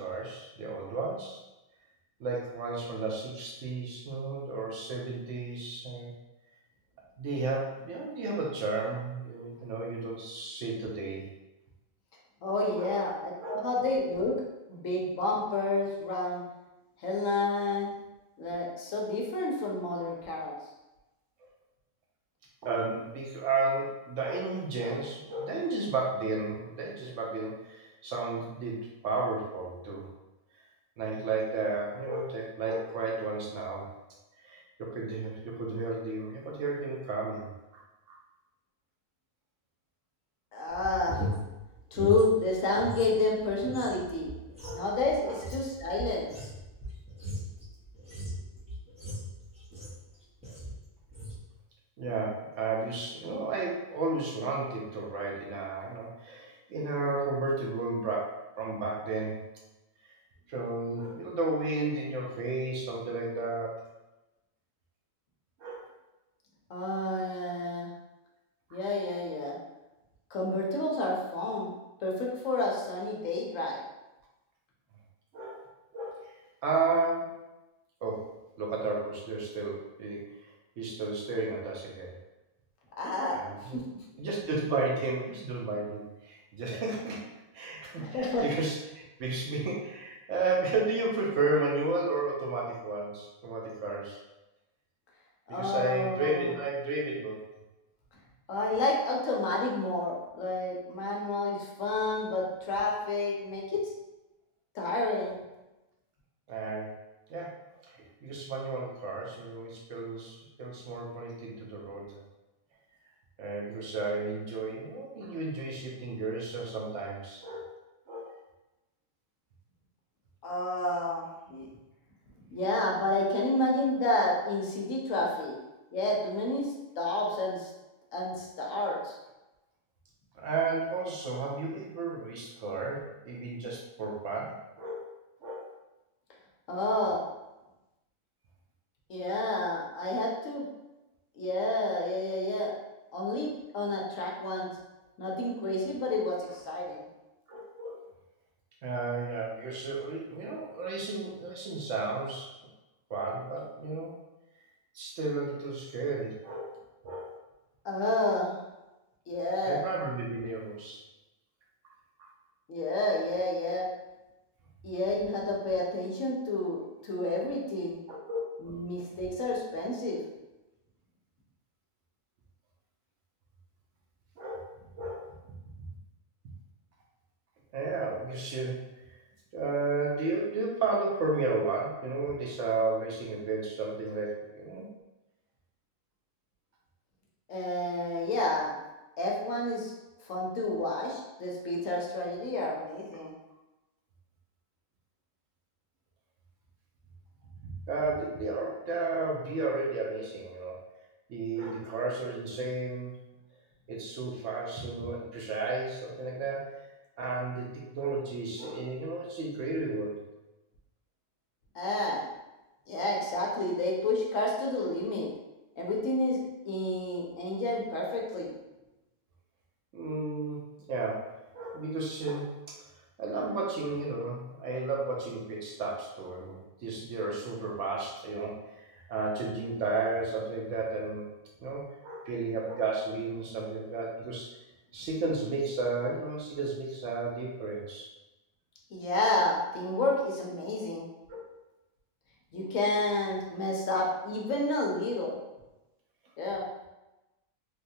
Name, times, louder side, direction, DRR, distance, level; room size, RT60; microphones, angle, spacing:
voice 1, 0.0-1.4 2.2-6.1 7.2-11.2 12.8-13.0 13.4-13.7 22.6-30.1 31.0-33.9 34.4-37.8 38.1-38.2 44.6-44.8 45.2-45.4 52.0-59.4 60.5-63.8 65.6-65.9 68.7-68.8 75.3-75.6 75.9-76.3 76.6-77.4 78.0-80.3 80.8-82.1 83.3-83.8 84.2-87.2 87.5-88.8 89.2-94.2 95.5-97.4 106.5-107.0 107.3-107.6 107.9-112.2 113.4-117.7 118.1-118.3 130.3-135.1 135.4-135.7 147.5-148.0 148.8-152.5 153.1-154.2 154.9-156.7 157.0-157.3 159.6-161.0 162.2-162.3 168.1-168.8 174.4-174.7 175.0-175.3 177.7-178.8 179.5-184.9 197.9-200.8 201.3-203.1 203.9-206.8 207.2-210.2 219.9-222.8 223.2-231.3 231.6-234.5 234.9-238.1 241.3-241.4, right 3 dB, 70° right, -2 dB, 1.0 m, -33 dB
voice 2, 12.4-14.4 14.7-16.4 17.0-17.9 18.4-20.5 40.5-41.3 41.9-44.3 44.7-46.3 66.7-67.9 68.7-69.6 70.3-71.7 72.0-73.8 83.0-83.8 88.0-88.4 95.5-96.5 98.5-103.9 104.7-105.4 120.4-121.7 122.5-125.5 125.9-127.7 128.1-129.1 136.7-137.2 139.1-140.7 141.4-142.7 143.1-144.7 145.2-147.0 157.8-158.6 159.3-159.8 162.7-163.9 164.8-168.0 168.6-170.2 187.5-188.8 189.2-189.9 190.2-193.3 211.7-212.2 212.9-215.3 215.8-218.5 238.9-241.1 242.5-245.4 246.4-246.7, left 2 dB, 75° left, -1 dB, 1.0 m, -30 dB
sound 1, 40.7-43.1 43.4-50.1 50.4-50.8 51.1-51.4, equal, 5° right, 0.5 m, -38 dB
3.4 x 2.3 x 2.6 m, 1.0 s
omnidirectional pair, 1.4 m